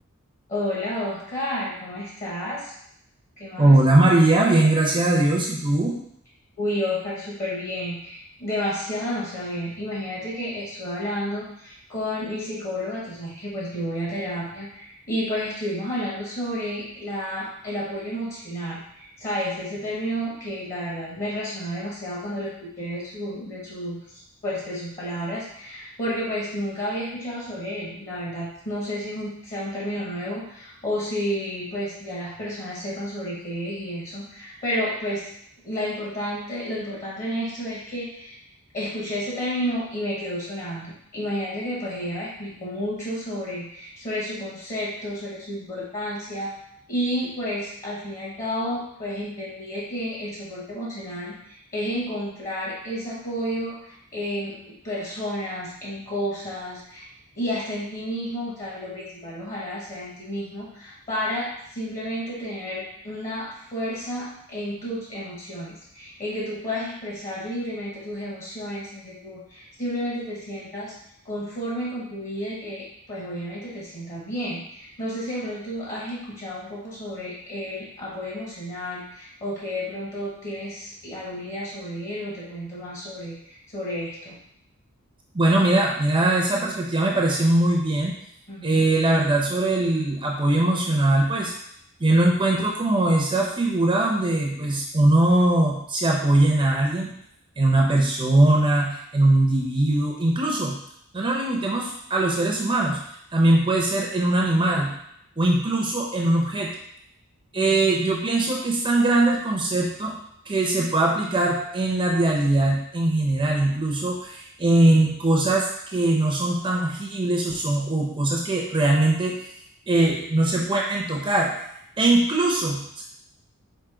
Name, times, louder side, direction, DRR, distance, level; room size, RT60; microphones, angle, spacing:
voice 1, 0.5-2.7 3.4-3.8 6.6-35.3 35.6-38.4 38.7-46.6 46.9-57.1 57.4-70.9 71.2-84.4 88.5-88.8 107.5-107.9, equal, 40° left, -6 dB, 1.0 m, -31 dB
voice 2, 3.6-5.9 85.3-88.2 88.6-91.5 92.0-97.1 97.6-100.7 101.1-103.0 103.3-104.9 105.4-106.7 107.5-110.1 110.5-119.5 119.9-121.5 122.0-123.0, right 2 dB, 20° right, -1 dB, 0.5 m, -21 dB
4.9 x 2.6 x 3.6 m, 0.72 s
head